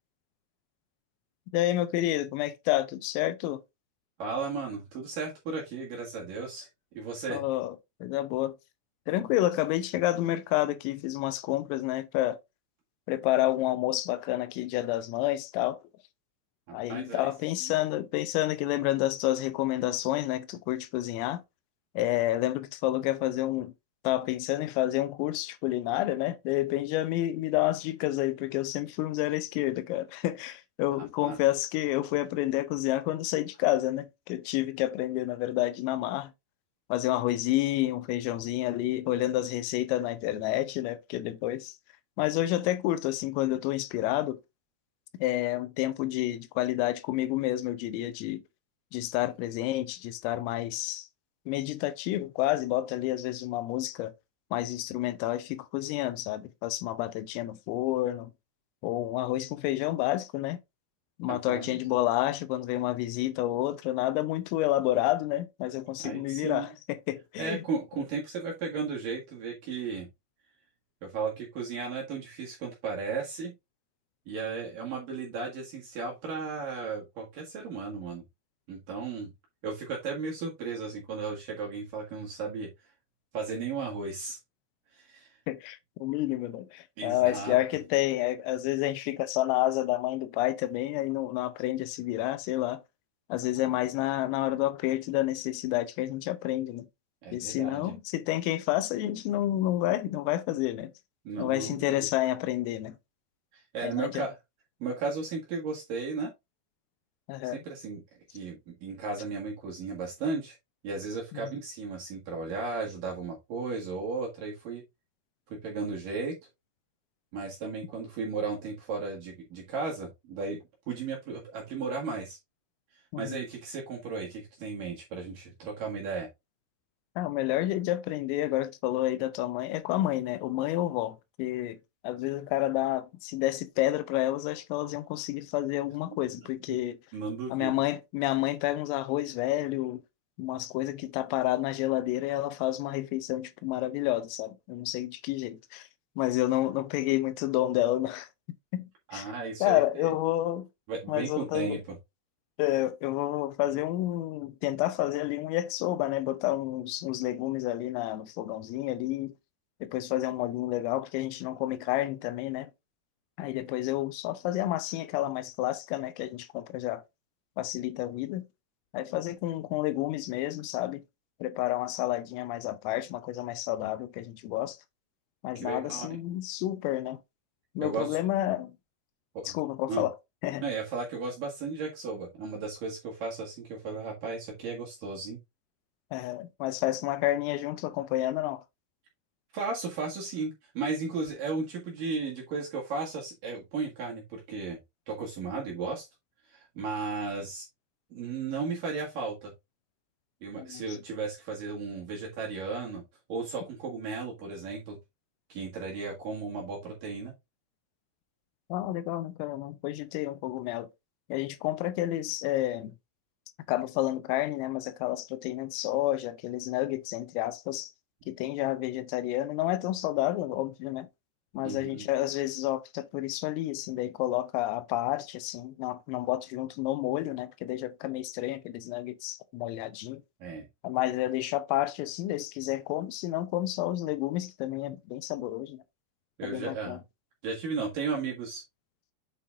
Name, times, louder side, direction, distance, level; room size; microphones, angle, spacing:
voice 1, 1.5-3.6 7.3-7.8 8.0-8.6 9.1-12.4 13.1-15.8 16.7-21.4 22.0-23.7 24.0-36.3 36.9-41.8 42.2-44.4 45.2-48.4 48.9-51.1 51.5-54.1 54.5-58.3 58.8-60.6 61.2-67.7 85.5-92.8 93.3-96.9 97.3-100.9 101.4-103.0 103.8-104.3 107.3-107.6 111.4-111.5 123.1-123.4 127.2-131.8 132.0-137.0 137.5-140.0 140.4-145.9 146.2-148.3 148.7-148.9 149.1-149.3 149.6-150.7 151.1-151.8 152.6-159.3 159.8-162.7 163.4-167.0 167.6-168.4 168.9-171.0 171.4-174.8 175.4-177.2 177.8-178.8 179.5-180.2 180.4-180.6 186.1-188.6 200.6-201.0 208.7-210.9 211.3-212.9 213.7-217.9 218.3-221.1 221.5-230.2 230.8-235.8 236.4-237.0, left 15 dB, 85° left, 3.3 m, -29 dB
voice 2, 4.2-6.7 6.9-7.4 16.7-17.3 31.2-31.4 61.3-61.8 66.0-66.7 67.4-70.1 71.0-73.5 74.3-78.2 78.7-79.3 79.6-82.7 83.3-84.4 84.9-85.4 87.0-87.6 97.2-97.9 101.2-102.1 103.5-104.3 104.8-106.3 107.4-108.0 108.3-110.6 110.8-114.8 115.5-116.4 117.3-120.6 120.9-122.4 123.2-126.3 136.7-136.8 137.1-137.8 149.1-149.8 150.9-151.8 175.5-176.2 177.8-178.2 179.3-179.5 179.9-180.0 180.6-185.4 189.5-194.8 195.1-196.1 196.5-197.7 198.1-199.5 200.4-203.0 203.3-205.0 205.5-207.3 221.6-222.1 230.4-230.6 236.4-237.0 237.4-238.6, right 4 dB, 60° right, 2.5 m, -35 dB
8.5 x 5.5 x 2.5 m
omnidirectional pair, 5.9 m